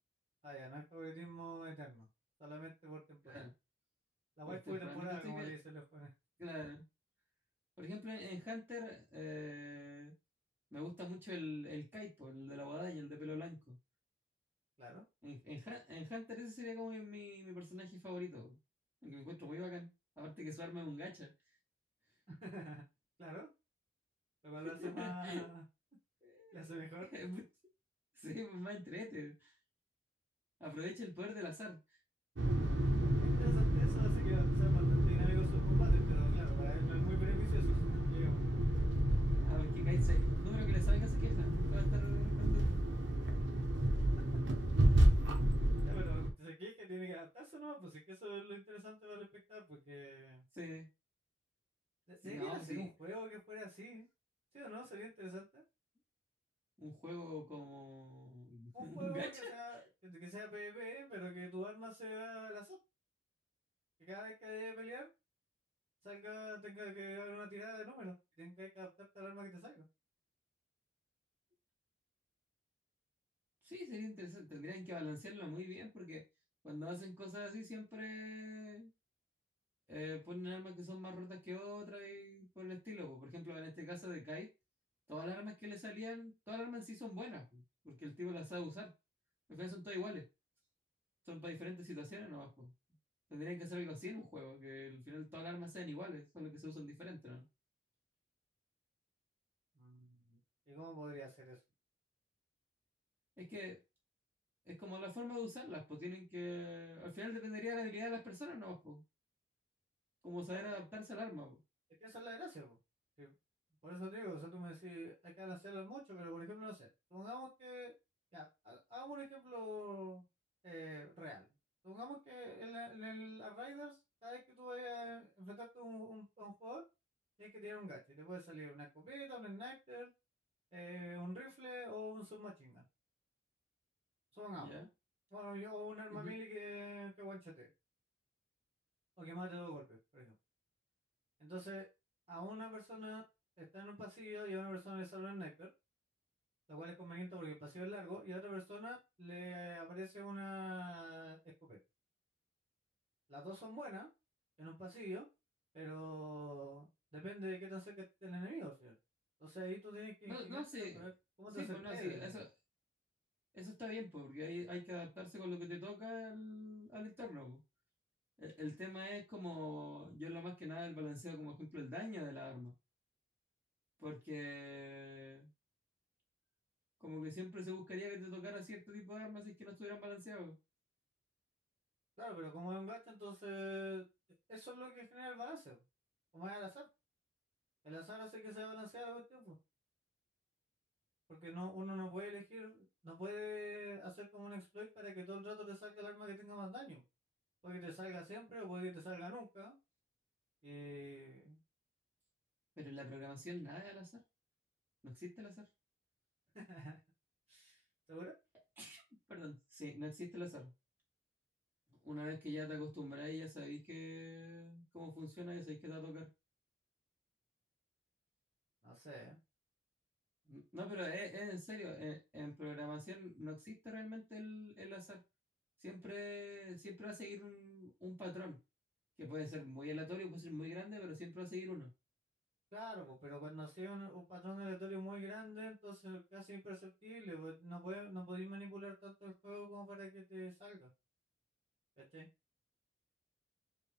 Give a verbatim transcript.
Ah, ya, no es favoritismo eterno, solamente por temporada. Claro. La waifu enamorada, como le dicen los jóvenes. Claro. Por ejemplo, en Hunter eh, me gusta mucho el, el Kaipo, el de la guadaña, el de pelo blanco. Claro. En, en, en Hunter ese sería como mi, mi personaje favorito, el que me encuentro muy bacán. Aparte que su arma es un gacha. Claro. Lo cual lo hace más... ¿Le hace mejor? Sí, pues más entrete. Aprovecha el poder del azar. Interesante eso, así que va a ser bastante dinámico sus combates, pero claro, para él no es muy beneficioso, digamos. A ver, que Kaisei, número que le salga se queja, va a estar contento. Ya, pero se queja, tiene que adaptarse, ¿no? Pues es que eso es lo interesante para el espectador, porque... Sí. Debería no, ser sí. Un juego que fuera así, ¿sí o no? Sería interesante. Un juego como... Un juego que sea, que sea PvP, pero que tu arma sea el azar. Que cada vez que haya de pelear, salga, tenga que haber una tirada de números. Que tenga que adaptarte al arma que te salga. Sí, sería interesante. Tendrían que balancearlo muy bien, porque cuando hacen cosas así siempre eh, ponen armas que son más rotas que otras y por el estilo. Por ejemplo, en este caso de Kai, todas las armas que le salían, todas las armas en sí son buenas, porque el tipo las sabe usar. Al final son todas iguales. Son para diferentes situaciones nomás. Pues. Tendrían que hacer algo así en un juego, que al final todas las armas sean iguales, solo que se usan diferentes, ¿no? ¿Y cómo podría hacer eso? Es que es como la forma de usarlas, pues tienen que... Al final dependería de la habilidad de las personas, ¿no? Pues. Como saber adaptarse al arma. Pues. Es que esa es la gracia, pues. Sí. Por eso te digo, o sea, tú me decís, hay que hacerlo mucho, pero por ejemplo, no sé, supongamos que, ya, hagamos un ejemplo eh, real. Supongamos que en, la, en el Riders, cada vez que tú vayas a enfrentarte a un, un, a un jugador, tienes que tirar un gacho. Te puede salir una escopeta, un sniper, eh, un rifle o un submachine gun. Supongamos. Yeah. Bueno, yo un arma melee que, que one-shotee. O que mate dos golpes, por ejemplo. Entonces, a una persona está en un pasillo y a una persona le sale un sniper, lo cual es conveniente porque el pasillo es largo, y a otra persona le aparece una escopeta. Las dos son buenas en un pasillo, pero depende de qué tan cerca esté el enemigo, ¿cierto? Entonces ahí tú tienes que... No, no sé. ¿Cómo te sí, pues no, sí, eso, eso está bien, porque hay, hay que adaptarse con lo que te toca al, al entorno. El, el tema es como, yo lo más que nada el balanceo, como por ejemplo el daño de la arma. Porque como que siempre se buscaría que te tocara cierto tipo de armas si es que no estuvieran balanceados. Claro, pero como es un gasto, entonces eso es lo que genera el balance. Como es el azar. El azar hace que se balancee todo el tiempo. Porque no, uno no puede elegir, no puede hacer como un exploit para que todo el rato te salga el arma que tenga más daño. Puede que te salga siempre o puede que te salga nunca. Y... Pero en la programación nada es al azar. No existe el azar. ¿Seguro? Perdón, sí, no existe el azar. Una vez que ya te acostumbras y ya sabéis que cómo funciona, ya sabéis que te va a tocar. No sé. No, pero es, es en serio, en, en programación no existe realmente el, el azar. Siempre, siempre va a seguir un, un patrón. Que puede ser muy aleatorio, puede ser muy grande, pero siempre va a seguir uno. Claro, pero cuando sea un, un patrón aleatorio muy grande, entonces casi imperceptible, pues no, puede, no podéis manipular tanto el juego como para que te salga. ¿Cachai?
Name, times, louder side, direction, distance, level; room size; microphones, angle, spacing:
voice 1, 0.4-2.1 2.4-3.5 4.4-6.1 14.8-15.0 22.3-22.8 23.2-23.5 24.4-25.6 26.5-27.1 33.2-38.4 45.8-50.4 52.1-54.1 54.5-55.6 58.7-62.8 64.0-65.1 66.0-69.8 99.8-100.4 100.7-101.6 110.5-110.7 112.0-112.8 113.2-113.3 113.8-117.9 118.3-120.2 120.6-121.4 121.8-126.8 127.4-130.1 130.7-132.8 134.3-134.8 135.3-137.7 139.2-140.3 141.4-141.8 142.3-143.2 143.6-145.7 146.7-151.8 153.3-154.1 154.6-155.3 155.7-158.9 159.4-161.1 161.4-162.4 182.2-184.0 184.5-185.8 186.3-186.9 187.8-189.6 191.3-197.0 197.6-199.7 200.6-201.6 206.5-207.0 207.5-207.8 208.1-208.3 218.8-219.4 232.7-240.9 242.0-242.3, equal, 30° right, 1.4 m, -47 dB
voice 2, 4.5-5.5 6.4-6.8 7.8-10.1 10.7-13.8 15.2-18.6 19.0-19.9 20.2-21.3 24.6-25.5 26.2-26.8 27.1-27.4 28.1-29.5 30.6-31.8 39.4-42.8 50.5-50.9 52.2-52.9 56.8-59.5 73.6-76.2 76.6-78.9 79.9-84.5 85.1-88.9 89.5-90.2 91.2-92.7 93.3-97.4 103.4-103.8 104.7-109.0 110.2-111.6 134.6-134.9 136.1-136.3 160.3-161.1 161.6-162.5 163.5-167.6 168.4-172.7 174.0-175.5 177.0-180.5 202.8-204.2 205.0-205.6 208.8-209.0 209.3-210.7 211.9-216.3 220.4-225.2 225.8-228.6 229.2-231.9, left 2 dB, 10° right, 1.6 m, -46 dB
sound 1, 32.4-46.3, right 1 dB, 80° right, 0.9 m, -31 dB
4.4 x 2.5 x 3.4 m
head